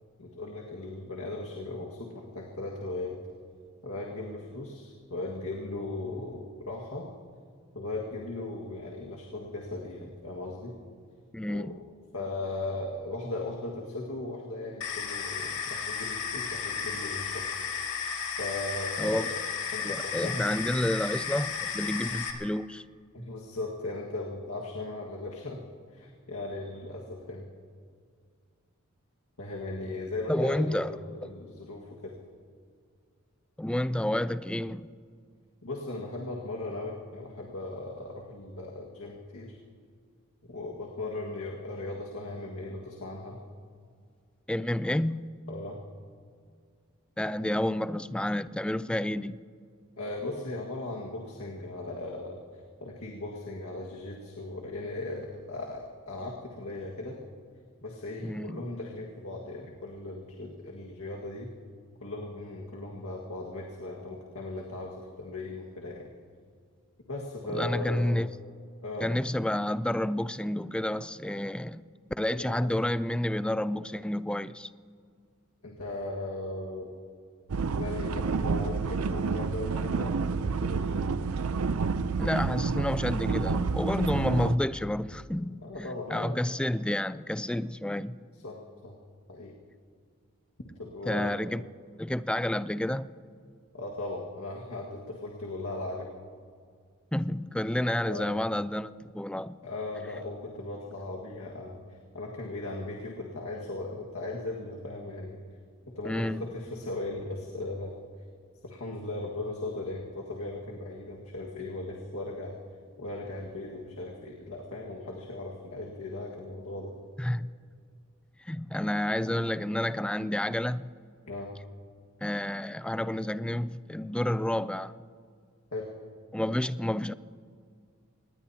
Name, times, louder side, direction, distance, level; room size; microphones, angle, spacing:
voice 1, 0.2-3.1 3.8-7.1 7.7-10.8 11.5-11.8 12.1-17.5 18.4-19.4 19.7-20.4 23.1-25.6 25.9-27.5 29.4-32.1 35.6-39.6 40.4-43.4 45.5-45.8 50.0-52.4 52.8-57.2 57.8-61.5 62.0-66.1 67.1-68.1 68.8-69.1 72.3-72.5 75.6-76.9 77.7-81.2 84.4-84.5 85.6-86.4 88.3-89.0 89.3-89.6 90.8-91.3 93.7-96.1 98.0-98.3 99.6-101.8 102.1-105.4 105.9-107.9 108.6-112.6 113.0-117.0 121.3-121.5 125.7-125.9, left 2 dB, 85° left, 1.8 m, -38 dB
voice 2, 11.3-11.7 19.0-19.3 19.8-22.8 30.3-31.0 33.6-34.9 44.5-45.3 47.2-49.4 58.2-58.6 67.5-68.3 69.0-71.9 72.2-74.7 82.2-88.2 91.1-91.6 92.0-93.1 97.1-99.6 106.0-106.4 117.2-117.5 118.5-120.9 122.2-124.9 126.3-127.1, left 1 dB, 5° left, 0.3 m, -30 dB
sound 1, 14.8-22.3, left 6 dB, 60° left, 2.2 m, -34 dB
sound 2, 77.5-84.6, right 4 dB, 80° right, 0.6 m, -29 dB
25.5 x 19.5 x 2.8 m
head